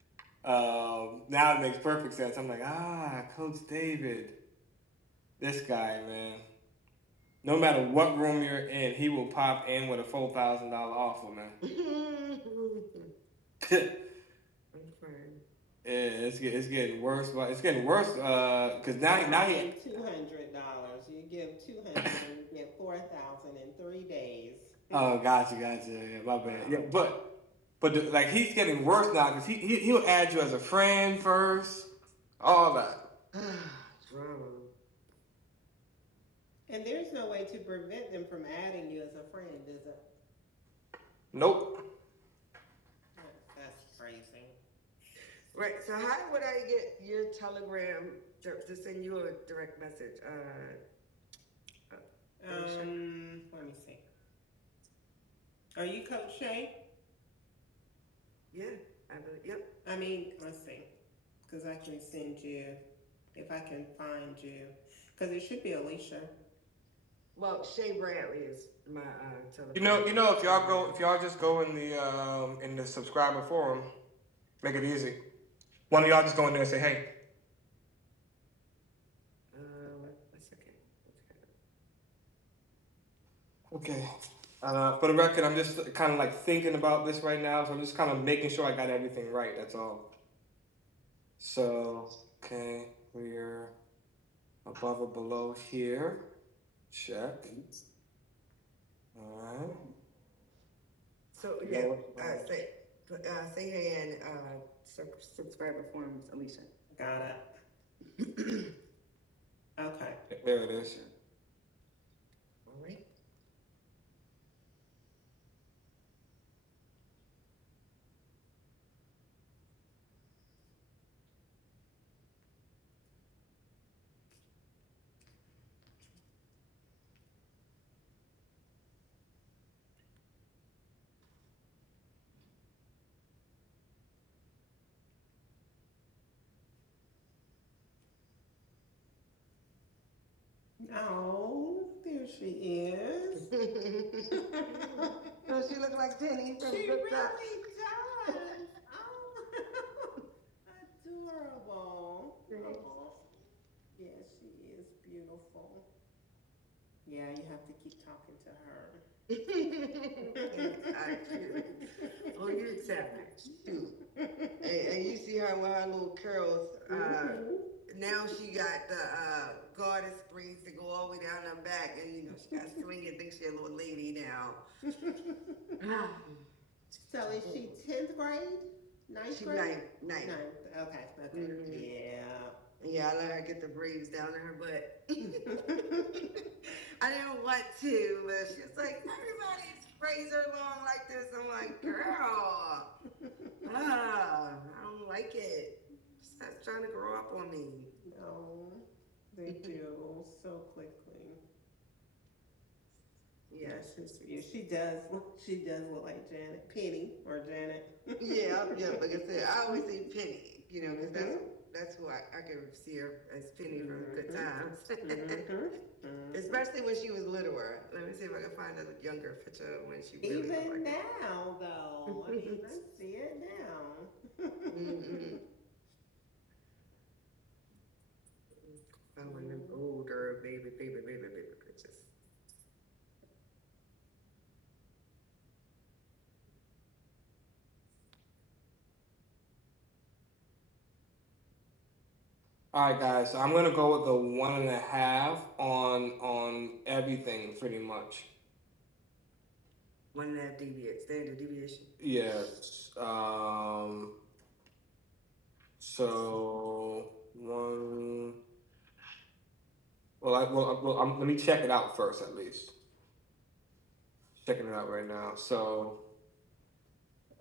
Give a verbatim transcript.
Um, now it makes perfect sense. I'm like, ah, Coach David. This guy, man. No matter what room you're in, he will pop in with a four thousand dollar offer, man. Yeah, it's it's getting worse. It's getting worse because uh, now now he two hundred dollars. You give two hundred and you get four thousand in three days. Oh, gotcha, gotcha. Yeah, my bad. Yeah, but but the, like he's getting worse now because he, he he'll add you as a friend first, all that. Drama. And there's no way to prevent them from adding you as a friend, is it? Nope. That's crazy. Right. So how would I get your Telegram to, to send you a direct message? Uh, uh, um, let me see. Are you Coach Shay? Yeah, I believe. Yep. I mean, let's see, because I can send you if I can find you, because it should be Alicia. Well, Shay Bradley is my uh, Telegram. You know, you know, if y'all go, if y'all just go in the um, in the subscriber forum, make it easy. One of y'all just go in there and say, "Hey." Uh, that's okay. Okay. Uh, for the record, I'm just kind of like thinking about this right now, so I'm just kind of making sure I got everything right. That's all. So, okay, we're above or below here. Check. All right. So yeah, uh, say uh, say hey in uh, sub- subscriber forums, Alicia. Got it. Okay. There it is. All right. Oh, there she is. Does she look like Jenny? She really does. Oh, adorable. Oh. Yeah, she is beautiful. Yeah, you have to keep talking to her. Oh, you're savage. And, and you see her with her little curls. Uh, mm-hmm. Now she got the uh, garter springs to go all the way down her back, and you know she got swinging. Thinks she's a little lady now. So is she tenth grade? Ninth she grade? Ninth. Ninth. Ninth. Okay. Okay. Mm-hmm. Yeah. Yeah, I let her get the braids down in her butt. I didn't want to, but she was like, everybody's braids are long like this. I'm like, girl, ah, I don't like it. That's trying to grow up on me. No, they do so quickly. Yeah, she's, yeah, she does. She does look like Janet, Penny, or Janet. yeah, yeah. Like I said, I always say Penny. You know, because mm-hmm. that's that's who I, I can see her as Penny from mm-hmm. Good Times. mm-hmm. Especially when she was littler. Let me see if I can find a younger picture when she really even like now, it. Though. I mean, let's see it now. mm-hmm. I want them older baby, baby, baby, baby pictures. All right, guys. So I'm gonna go with the one and a half on on everything, pretty much. One and a half deviation, standard deviation. Yes. Um. So one. Well, I, well, well I'm, let me check it out first, at least. Checking it out right now. So,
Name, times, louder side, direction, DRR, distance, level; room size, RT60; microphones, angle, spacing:
voice 1, 0.4-4.3 5.4-6.4 7.4-11.5 13.6-13.9 15.8-19.6 21.9-22.3 24.9-27.1 27.8-31.8 32.4-32.9 41.3-41.8 69.7-73.9 74.6-75.2 75.9-77.0 83.7-84.2 84.6-90.0 91.4-92.1 92.4-92.9 93.1-93.7 94.7-96.2 96.9-97.3 99.2-99.8 101.7-101.9 102.2-102.3 110.4-111.0 242.7-248.2 252.0-254.1 255.8-257.1 257.3-258.3 259.0-259.2 260.2-262.7 264.5-265.9, right 2 dB, 15° right, 4 dB, 1.4 m, -30 dB
voice 2, 11.6-13.1 14.7-15.4 26.4-26.8 33.3-34.7 45.1-48.1 48.4-50.8 51.9-52.0 52.5-52.9 58.5-58.8 59.1-59.6 67.4-68.5 68.9-70.0 70.4-70.9 79.5-80.1 80.7-80.8 92.1-92.2 101.4-102.7 103.1-104.6 104.9-106.6 108.2-108.7 110.8-111.1 112.7-113.0 143.5-144.2 144.7-145.1 145.5-147.5 148.2-148.6 152.5-152.8 159.3-160.7 160.9-161.6 162.4-163.9 164.6-167.4 167.9-174.8 175.8-176.4 177.4-177.6 179.3-180.3 181.3-181.9 182.8-185.2 186.1-186.2 186.6-192.8 193.6-195.7 196.4-197.9 199.6-199.7 203.5-203.8 204.2-204.3 208.2-211.4 211.7-215.0 215.3-215.4 216.3-220.8 222.1-222.6 224.7-225.4 228.6-228.8 229.2-231.4 250.1-251.8 252.3-252.5, right 4 dB, 65° right, 5 dB, 1.8 m, -38 dB
voice 3, 19.1-24.6 24.9-25.0 36.7-40.0 43.2-44.5 45.0-45.2 52.4-54.0 55.7-56.7 59.8-60.9 61.5-62.8 63.3-66.3 97.4-97.8 107.0-107.6 109.8-110.2 140.8-143.4 144.2-145.7 146.6-150.1 150.7-153.6 154.0-155.8 157.1-157.6 157.8-159.0 160.3-163.0 163.4-165.1 166.9-167.6 168.1-168.4 172.5-172.8 174.8-175.8 177.1-178.6 179.1-179.8 180.2-182.5 185.2-187.0 191.6-192.1 193.0-193.9 196.0-196.9 197.9-198.8 199.3-201.4 203.6-209.0 209.7-209.8 210.8-211.4 213.7-214.5 215.0-215.7 216.0-216.6 220.2-224.1 224.4-225.4 229.2-229.8 230.2-230.4 262.3-262.4, left 1 dB, 55° left, 3 dB, 2.6 m, -41 dB
13.0 x 11.5 x 5.3 m, 0.75 s
head